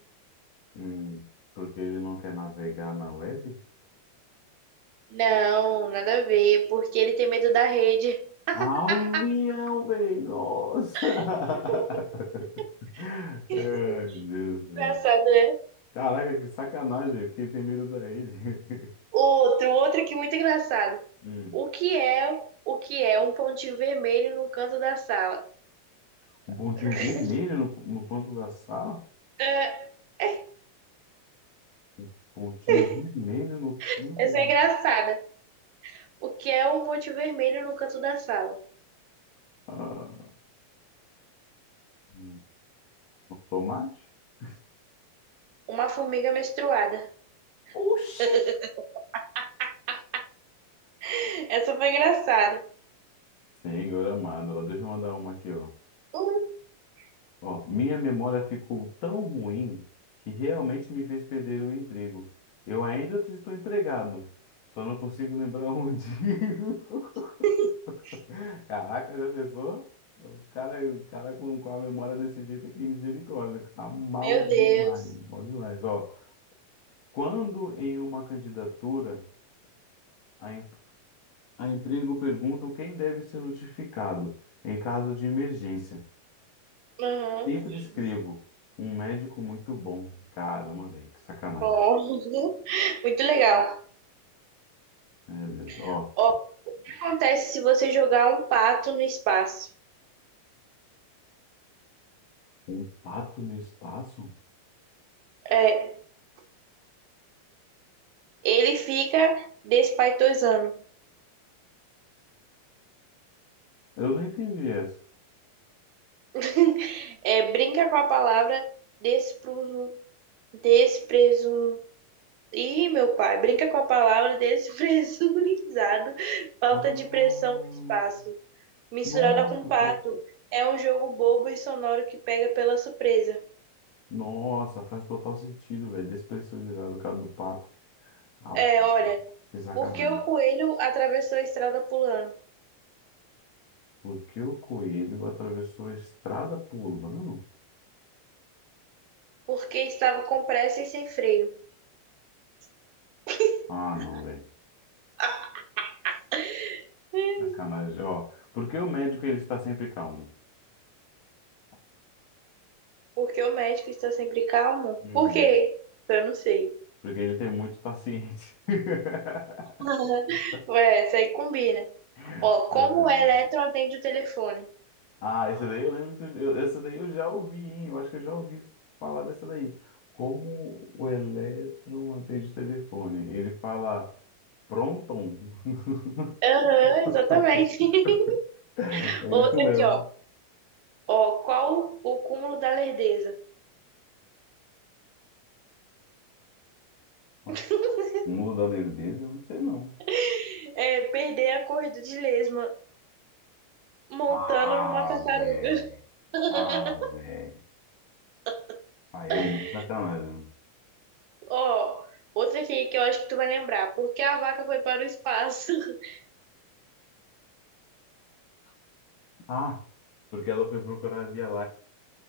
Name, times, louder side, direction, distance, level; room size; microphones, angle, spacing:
voice 1, 0.7-1.3 1.6-3.6 8.5-15.0 15.9-18.9 21.2-21.6 26.5-29.0 32.0-32.1 32.4-34.5 39.7-40.3 42.1-42.4 43.5-43.9 44.4-44.6 47.7-48.5 53.6-55.7 57.4-59.9 60.3-62.3 62.7-64.3 64.8-67.3 67.9-69.8 70.2-76.2 77.1-79.2 80.4-80.7 81.6-84.4 84.6-86.0 87.5-88.4 88.8-90.1 90.4-91.7 95.3-96.1 102.7-104.3 114.0-114.9 126.7-128.0 129.0-129.5 129.8-129.9 134.1-137.7 138.4-138.6 139.5-140.2 144.0-147.4 153.7-154.4 157.4-160.3 165.0-165.4 167.0-169.7 170.5-170.6 172.2-172.5 172.7-173.3 175.2-178.6 179.0-179.8 180.1-184.1 184.7-186.4 187.1-187.6 188.0-188.2 188.8-190.0 197.5-197.6 198.3-200.0 204.3-205.9 206.5-207.5 209.1-210.5 219.5-219.8 220.3-221.6, left 4 dB, 75° left, 1.8 m, -32 dB
voice 2, 5.1-9.0 11.0-11.1 13.5-13.7 14.8-15.6 19.1-21.0 21.5-25.4 26.8-27.2 29.4-29.9 30.2-30.5 32.7-33.0 33.8-35.2 35.9-38.6 45.7-47.1 48.2-48.4 49.1-50.2 51.0-52.6 56.1-56.5 67.4-67.7 74.2-75.0 87.0-87.5 91.6-93.8 95.7-95.9 96.2-96.3 96.9-99.7 105.5-106.0 108.4-110.7 116.3-118.7 119.0-120.0 120.6-121.8 122.5-127.6 127.9-128.3 128.9-130.2 130.5-133.5 138.6-139.2 139.8-142.3 149.5-151.6 153.3-153.7 155.2-156.8 157.1-157.6 163.2-165.8 166.1-166.7 169.8-171.9 172.4-174.6 186.4-188.4 188.9-190.0 191.1-193.3 197.5-198.3 200.1-202.7 204.1-205.9 206.3-206.9 208.5-208.6 209.3-209.8 211.5-212.1 212.4-216.2, right 7 dB, 85° right, 2.5 m, -24 dB
5.9 x 2.3 x 2.6 m
omnidirectional pair, 3.9 m